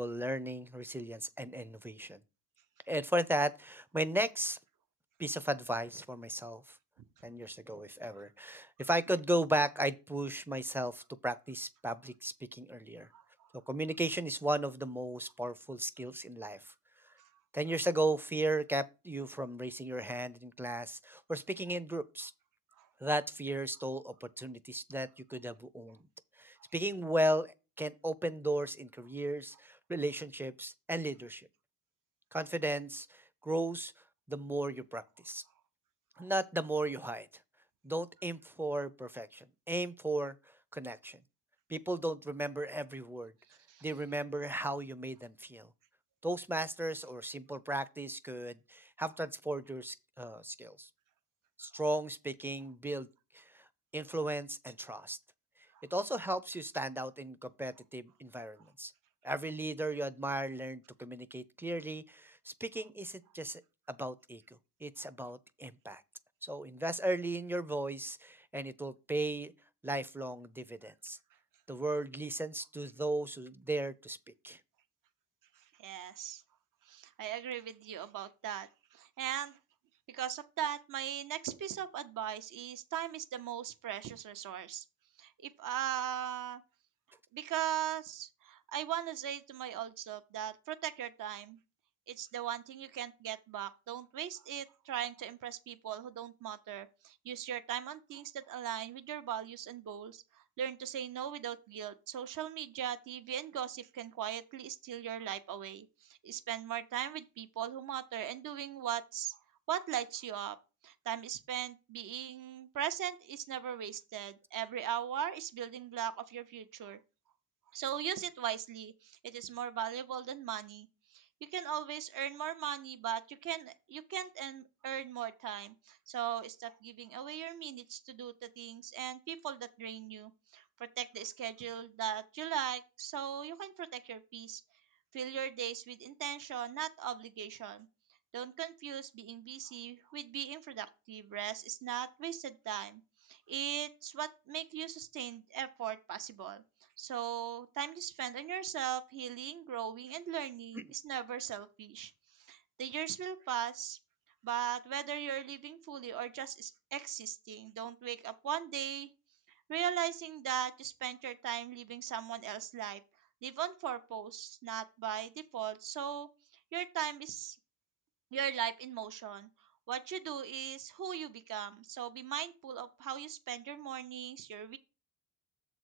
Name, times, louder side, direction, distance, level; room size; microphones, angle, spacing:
voice 1, 0.0-2.2 2.9-4.6 5.2-6.8 7.2-13.1 13.7-16.7 17.5-22.3 23.0-26.0 26.4-31.5 32.3-33.9 34.3-35.4 36.2-37.3 37.8-40.3 40.7-41.2 41.7-43.3 43.8-45.7 46.2-50.9 51.6-53.1 53.3-53.6 53.9-55.2 55.9-58.9 59.2-63.6 63.9-66.0 66.4-69.5 69.8-71.2 71.7-74.6 150.7-150.8, right 1 dB, 5° right, 0.5 m, -36 dB
voice 2, 75.8-76.4 76.9-79.6 80.1-84.8 85.2-86.6 87.3-91.6 92.1-109.4 109.7-110.6 110.8-117.0 117.7-134.6 135.1-137.9 138.3-146.6 147.0-152.1 152.4-154.0 154.4-159.1 159.7-163.0 163.4-166.3 166.7-167.6 168.3-169.5 169.9-174.8, right 10 dB, 60° right, 0.8 m, -39 dB
7.2 x 4.0 x 6.3 m
cardioid pair, 105°, 36 cm